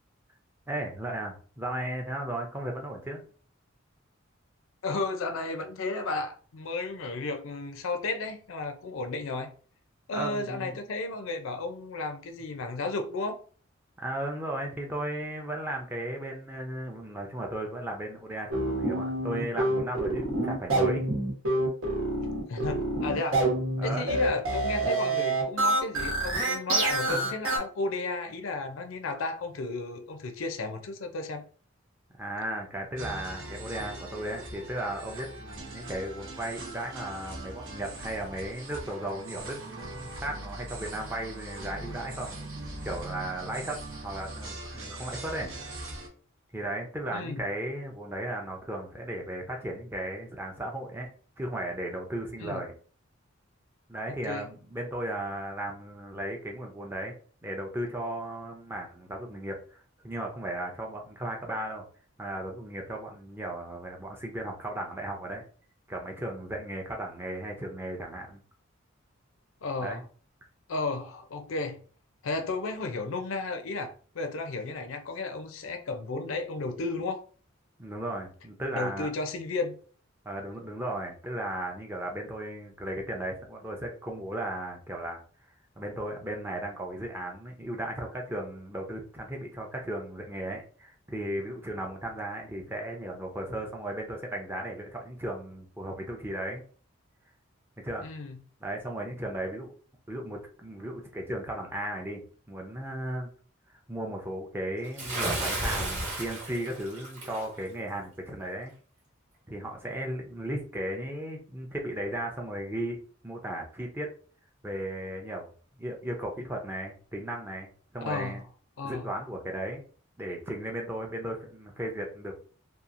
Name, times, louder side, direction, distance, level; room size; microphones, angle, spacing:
voice 1, 0.7-3.2 10.1-10.7 14.0-21.1 23.8-24.1 32.2-42.5 42.8-45.6 46.5-51.1 51.4-52.7 53.9-57.1 57.4-59.6 60.0-61.8 62.2-65.4 65.9-68.4 69.8-70.0 77.8-79.1 80.2-85.2 85.8-96.6 97.8-98.0 98.6-99.7 100.1-103.3 103.9-108.7 109.5-113.0 113.2-114.1 114.6-115.5 115.8-118.4 118.8-119.8 120.2-122.3, right 1 dB, 10° right, 0.4 m, -35 dB
voice 2, 4.8-9.5 10.1-13.4 22.5-23.5 23.8-31.4 47.1-47.4 52.4-52.6 54.1-54.5 69.6-70.0 70.7-71.8 72.2-77.2 78.7-79.8 98.0-98.4 118.0-118.4 118.8-119.1, left 3 dB, 75° left, 0.5 m, -33 dB
sound 1, 18.5-27.6, right 2 dB, 85° right, 1.1 m, -27 dB
sound 2, 33.0-46.1, right 2 dB, 65° right, 0.7 m, -41 dB
Bathtub (filling or washing) / Splash splatter, 105.0-107.5, right 1 dB, 35° right, 1.0 m, -33 dB
2.8 x 2.3 x 2.5 m
head